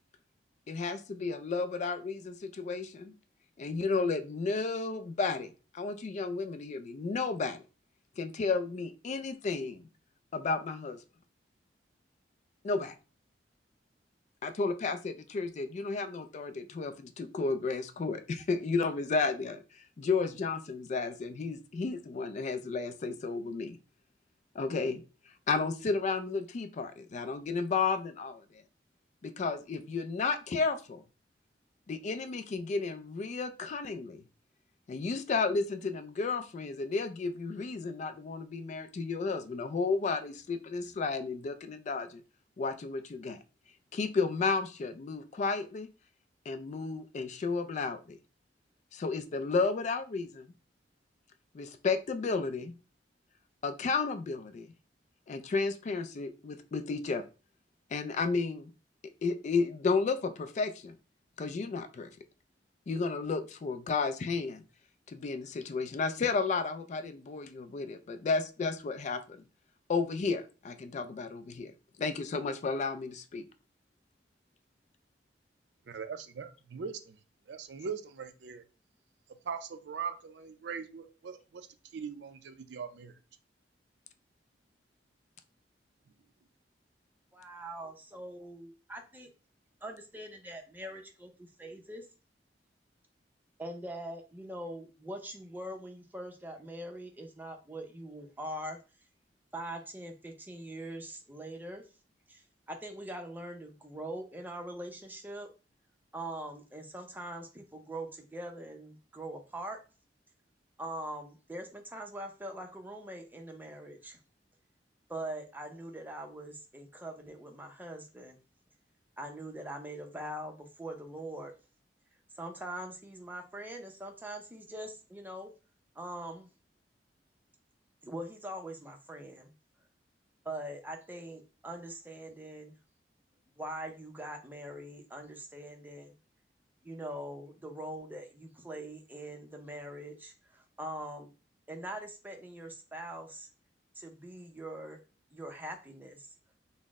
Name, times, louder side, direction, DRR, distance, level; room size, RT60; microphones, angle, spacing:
voice 1, 0.7-3.1 3.6-7.6 8.2-9.9 10.3-11.0 12.6-12.9 14.4-23.8 24.5-25.0 25.5-28.6 29.2-31.0 31.9-34.2 34.9-42.2 42.6-43.4 43.9-45.9 46.5-48.2 48.9-50.5 51.5-52.7 53.6-54.7 55.3-57.2 57.9-58.7 59.2-60.9 61.4-62.1 62.9-64.6 65.1-69.4 69.9-71.7 72.0-73.4, left 4 dB, 40° left, 9 dB, 0.3 m, -32 dB
voice 2, 75.9-77.2 77.5-78.6 79.4-81.7 81.9-83.1, right 6 dB, 70° right, 9 dB, 0.4 m, -40 dB
voice 3, 87.3-89.3 89.8-92.1 93.6-98.8 99.5-101.8 102.3-105.5 106.1-109.8 110.8-114.2 115.1-118.4 119.2-121.5 122.3-125.5 125.9-126.5 128.0-129.5 130.4-132.7 133.6-136.1 136.8-141.3 141.7-143.5 144.0-145.0 145.3-146.3, right 1 dB, 10° right, 3 dB, 0.6 m, -42 dB
4.0 x 2.0 x 3.5 m, 0.34 s
head